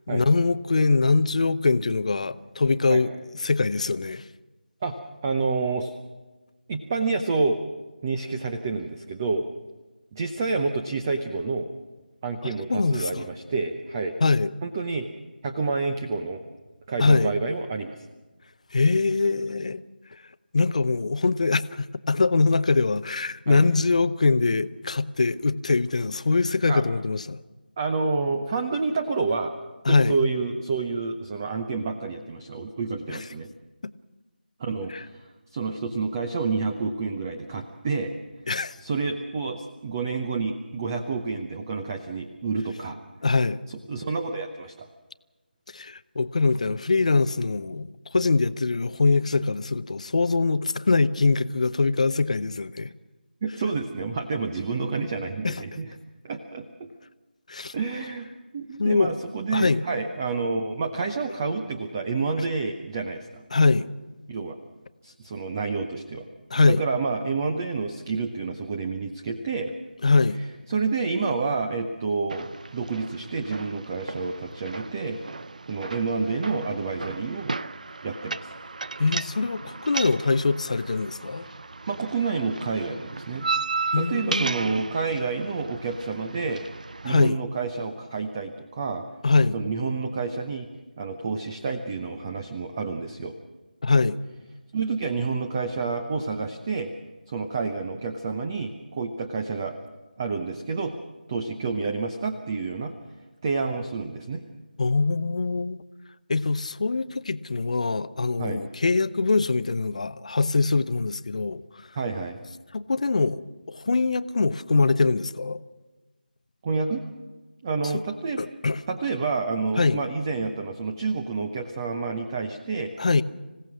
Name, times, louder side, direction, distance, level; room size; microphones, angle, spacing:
voice 1, 0.1-3.1 3.4-4.2 12.4-13.3 14.2-14.5 17.0-17.3 18.7-19.8 20.5-27.4 29.8-30.2 33.1-33.2 34.9-35.0 38.5-38.8 43.2-43.6 45.7-52.9 55.4-55.6 57.5-57.7 58.8-59.1 59.5-59.8 63.5-63.9 66.5-66.8 70.0-70.4 79.0-81.5 83.9-84.5 87.0-87.4 89.2-89.6 93.8-94.2 104.8-105.8 106.3-111.9 112.7-115.6 117.9-118.0 118.4-118.8 119.8-120.0 123.0-123.2, left 3 dB, 40° left, 0.7 m, -23 dB
voice 2, 5.2-5.9 6.7-7.6 8.0-9.5 10.1-11.7 12.2-14.2 14.6-15.1 15.4-16.4 16.9-18.0 23.5-23.6 26.7-26.8 27.8-29.5 29.9-33.5 34.6-38.1 38.8-43.0 43.7-44.9 53.4-55.9 56.2-56.9 57.7-58.3 58.5-63.4 64.3-64.6 65.0-66.3 66.6-69.7 70.7-75.2 75.7-77.6 78.0-78.5 81.4-81.5 81.9-83.5 83.9-86.6 87.0-89.1 89.5-90.7 91.0-93.4 94.7-96.9 97.3-99.8 100.2-101.0 101.3-102.9 103.4-104.4 108.4-108.6 111.9-112.4 116.6-117.0 117.6-118.4 118.9-122.9, right 4 dB, 20° right, 0.8 m, -29 dB
sound 1, 72.3-87.3, right 3 dB, 50° right, 0.5 m, -35 dB
27.0 x 16.5 x 6.1 m
figure-of-eight pair, 165°, 5 cm